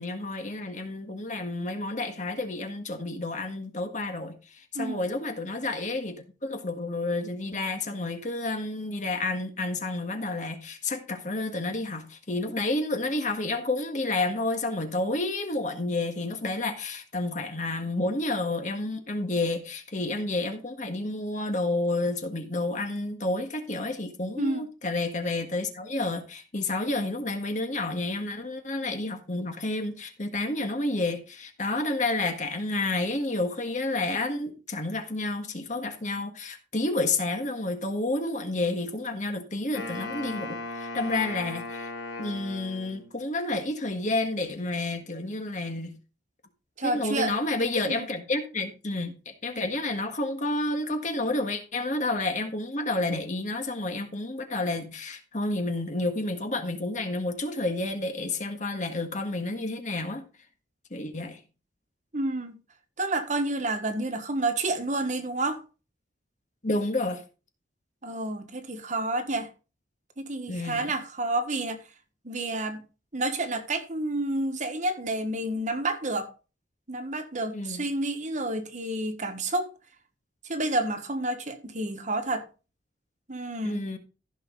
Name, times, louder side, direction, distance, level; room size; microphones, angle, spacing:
voice 1, 0.0-41.9 42.2-45.9 46.8-60.2 60.9-61.4 66.6-67.2 70.5-70.9 77.5-77.9 83.6-84.0, left 2 dB, 40° left, 1.7 m, -30 dB
voice 2, 24.4-24.7 46.8-47.3 47.9-48.1 62.1-62.6 63.0-65.6 68.0-69.5 70.2-71.8 72.2-72.9 73.1-76.3 76.9-79.7 80.5-82.5 83.3-83.8, right 2 dB, 40° right, 1.6 m, -29 dB
Wind instrument woodwind instrument, 39.7-43.2, left 2 dB, 70° left, 4.0 m, -37 dB
14.5 x 6.6 x 3.9 m
head